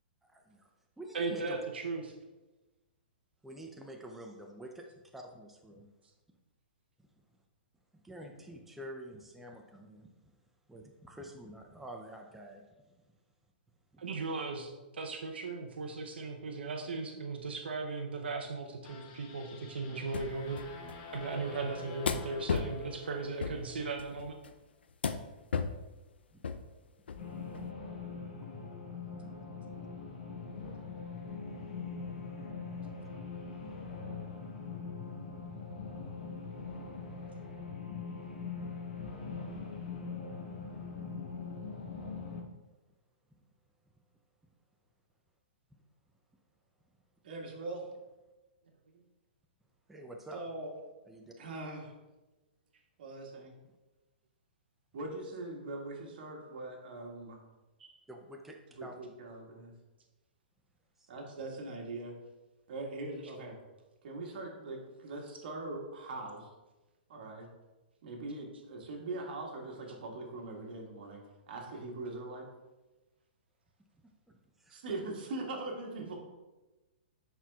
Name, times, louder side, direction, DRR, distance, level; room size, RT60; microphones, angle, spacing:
voice 1, 0.2-0.7 1.0-1.6 3.4-5.9 8.0-10.4 10.7-12.6 13.9-14.0 26.3-26.4 28.4-28.5 49.9-50.4 51.1-51.3 58.1-59.0 61.0-61.1 74.0-74.8, right 1 dB, 5° right, 1 dB, 0.5 m, -48 dB
voice 2, 1.1-2.1 14.0-20.6 21.1-24.3 57.8-58.0, right 3 dB, 85° right, 3 dB, 0.6 m, -37 dB
sound 1, 18.8-24.1, left 5 dB, 35° left, 0.9 m, -50 dB
sound 2, 20.1-20.3 20.6-21.4 22.1-22.7 23.4-23.6 24.0-24.5 25.0-25.2 25.5-25.8 26.4-26.7 27.1-27.2 27.5-27.6, left 6 dB, 90° left, 0.5 m, -33 dB
sound 3, 27.2-42.4, left 4 dB, 70° left, 1.2 m, -42 dB
voice 3, 47.2-47.9 50.3-50.7 51.4-51.9 53.0-53.6 54.9-57.4 58.8-59.7 61.1-62.2 62.7-63.6 64.0-66.5 67.1-67.5 68.0-72.5 74.7-76.2, right 2 dB, 60° right, 0 dB, 1.7 m, -41 dB
9.9 x 4.5 x 2.3 m, 1.1 s
hypercardioid pair, 140°, 6 cm